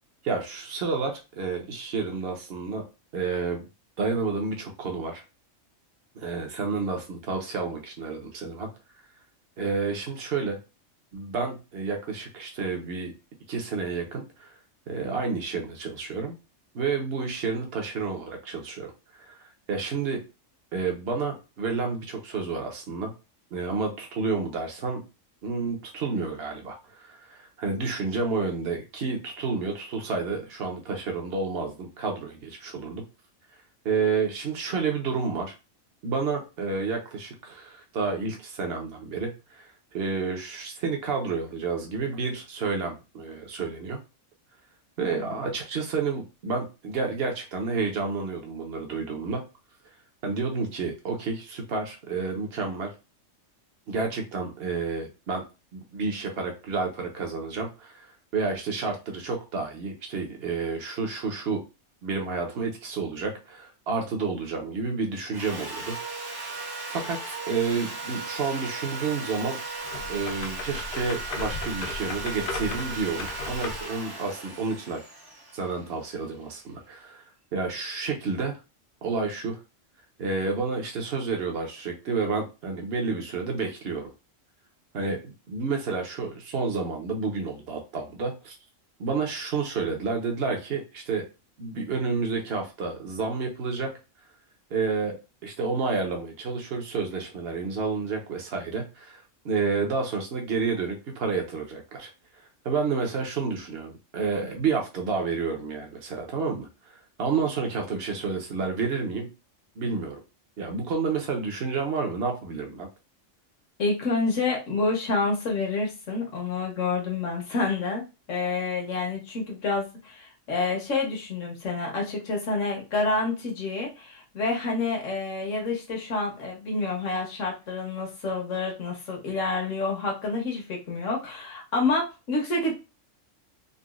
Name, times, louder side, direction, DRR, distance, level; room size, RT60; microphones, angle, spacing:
voice 1, 0.2-2.8 3.1-3.6 4.0-5.2 6.1-8.7 9.6-10.6 11.1-13.1 13.5-14.5 14.9-16.4 16.7-18.9 19.2-19.4 19.7-20.2 20.7-23.1 23.5-25.0 25.4-33.0 33.8-35.5 36.0-44.0 45.0-49.5 50.2-52.9 53.9-55.4 55.7-58.1 58.3-61.6 62.0-66.0 66.5-69.6 70.1-75.0 75.5-77.2 77.5-78.6 79.0-79.6 80.2-84.1 84.9-88.6 89.0-91.2 91.6-93.9 94.7-102.1 102.6-109.3 109.8-110.2 110.6-112.9, right 4 dB, 55° right, 2 dB, 1.1 m, -30 dB
Sawing, 65.3-76.4, right 3 dB, 30° right, 0.5 m, -37 dB
sound 1, 69.8-73.9, left 3 dB, 55° left, 0.6 m, -36 dB
voice 2, 113.8-118.0 118.3-132.7, left 3 dB, 75° left, 0 dB, 1.4 m, -28 dB
4.0 x 2.3 x 2.4 m, 0.28 s
omnidirectional pair, 1.3 m